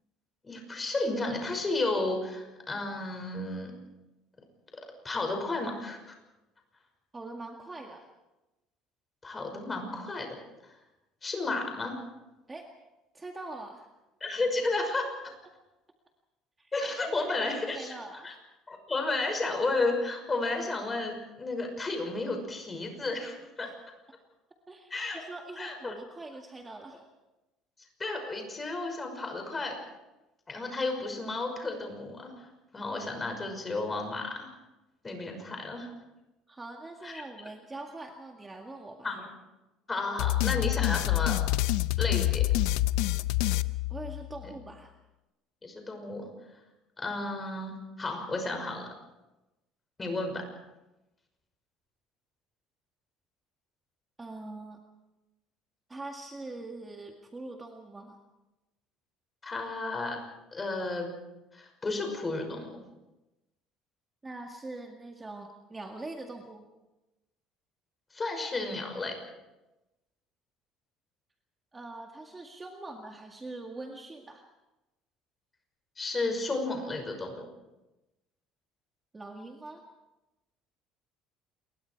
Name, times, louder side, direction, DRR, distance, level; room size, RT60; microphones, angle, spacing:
voice 1, 0.4-3.7 5.0-6.1 9.2-10.3 11.2-12.0 14.2-15.2 16.7-17.9 18.2-18.3 18.7-23.7 24.9-25.3 25.6-25.9 28.0-29.8 30.5-32.5 32.7-34.5 35.0-35.9 37.0-37.2 39.0-39.3 39.9-41.4 42.0-42.4 44.4-44.5 45.6-46.3 47.0-48.9 50.0-50.4 59.4-60.2 60.5-61.1 61.5-62.8 68.1-69.1 76.0-77.5, left 2 dB, 20° left, 4 dB, 5.8 m, -32 dB
voice 2, 7.1-8.1 12.5-12.7 13.1-13.9 16.6-16.7 17.1-18.4 23.6-23.8 24.7-27.0 36.5-39.2 43.9-44.9 54.2-54.8 55.9-58.2 64.2-66.6 71.7-74.4 79.1-79.8, right 2 dB, 15° right, 2 dB, 1.9 m, -43 dB
sound 1, 40.2-44.5, left 15 dB, 90° left, 0.7 m, -27 dB
28.0 x 22.0 x 4.7 m, 1.0 s
cardioid pair, 135°, 0 cm